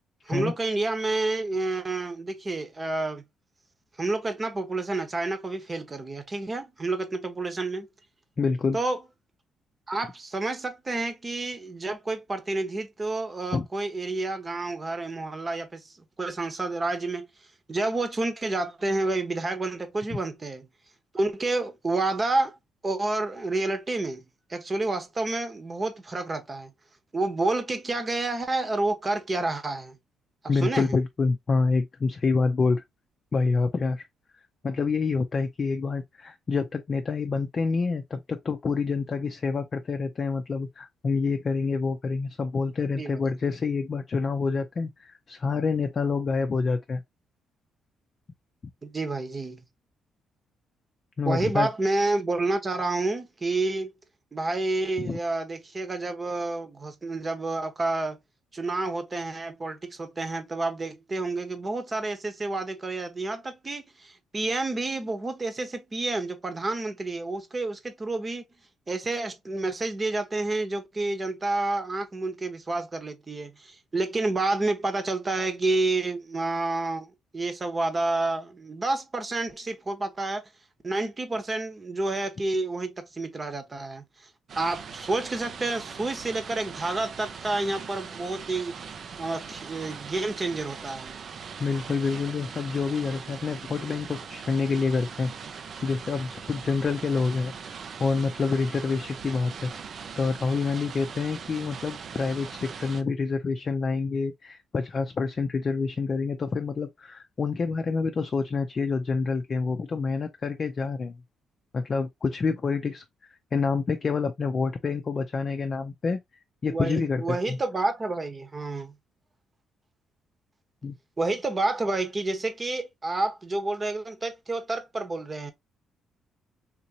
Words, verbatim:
हम लोग का इंडिया में देखिए हम लोग का इतना पॉपुलेशन है, चाइना को भी फेल कर गया, ठीक है, हम लोग इतने पॉपुलेशन में। बिल्कुल। तो आप समझ सकते हैं कि जब कोई प्रतिनिधित्व तो, कोई एरिया, गांव, घर, मोहल्ला या फिर कोई संसद राज्य में जब वो चुन के जाते हैं, वही विधायक बनते हैं, कुछ भी बनते हैं, तो उनके वादा और रियलिटी में एक्चुअली वास्तव में बहुत फर्क रहता है। वो बोल के क्या गया है और वो कर क्या रहा है, आप सुने? बिल्कुल बिल्कुल, हाँ एकदम सही बात बोल भाई आप यार। मतलब यही होता है कि एक बार जब तक नेता ही बनते नहीं है तब तक तो पूरी जनता की सेवा करते रहते हैं, मतलब हम ये करेंगे वो करेंगे सब बोलते रहते हैं, बट जैसे ही एक बार चुनाव हो जाते हैं सारे नेता लोग गायब हो जाते हैं। जी भाई जी, वही बात मैं बोलना चाह रहा हूँ कि भाई देखिएगा, जब घोषणा जब आपका चुनाव होते हैं, पॉलिटिक्स होते हैं, तब आप देखते होंगे कि बहुत सारे ऐसे ऐसे वादे करे जाते हैं, यहाँ तक कि पीएम भी, बहुत ऐसे ऐसे पीएम जो प्रधानमंत्री है उसके उसके थ्रू भी ऐसे मैसेज दिए जाते हैं जो कि जनता आंख मूंद के विश्वास कर लेती है, लेकिन बाद में पता चलता है कि आ, ये सब वादा दस परसेंट सिर्फ हो पाता है, नब्बे परसेंट जो है कि वहीं तक सीमित रह जाता है। आप सोच के सकते हैं सुई से लेकर एक धागा तक का यहाँ पर बहुत ही गेम चेंजर होता है। बिल्कुल बिल्कुल, ये सब जो भी करते हैं अपने वोट बैंक को करने के लिए करते हैं। जैसे अब कुछ जनरल के लोग हैं और मतलब रिजर्वेशन की बात है, तो राहुल गांधी कहते हैं कि मतलब प्राइवेट सेक्टर में भी रिजर्वेशन लाएंगे, पचास परसेंट रिजर्वेशन करेंगे, तो फिर मतलब उनके बारे में भी तो सोचना चाहिए। जो जनरल के हैं वो भी तो मेहनत करके जा रहे हैं, मतलब कुछ भी पॉलिटिक्स के नाम पे, केवल अपने वोट बैंक को बचाने के नाम पे ये कुछ भी करते हैं। वही तो बात है भाई, हाँ वही तो बात है भाई कि जैसे कि आप जो बोल रहे हैं एकदम तथ्य और तर्क पर बोल रहे हैं।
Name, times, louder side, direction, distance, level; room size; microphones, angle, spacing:
voice 1, 0.3-3.2 4.0-7.9 8.7-9.0 9.9-17.3 17.7-20.6 21.1-22.5 22.8-24.2 24.5-26.7 27.1-30.0 30.5-30.9 42.9-43.3 48.8-49.6 51.3-54.0 54.3-58.2 58.5-68.4 68.9-80.5 80.8-84.0 84.6-88.8 89.2-91.2 116.7-118.9 121.2-125.5, right 2 dB, 30° right, 1.1 m, -29 dB
voice 2, 8.4-8.8 13.5-13.7 30.5-32.8 33.3-34.0 34.6-47.0 51.2-51.7 55.0-55.2 91.6-99.7 100.2-111.1 111.7-116.2 116.6-117.6 120.8-121.0, left 4 dB, 40° left, 0.6 m, -27 dB
sound 1, 84.5-103.0, right 6 dB, 55° right, 0.6 m, -41 dB
3.7 x 2.8 x 2.8 m
cardioid pair, 90°, 0 cm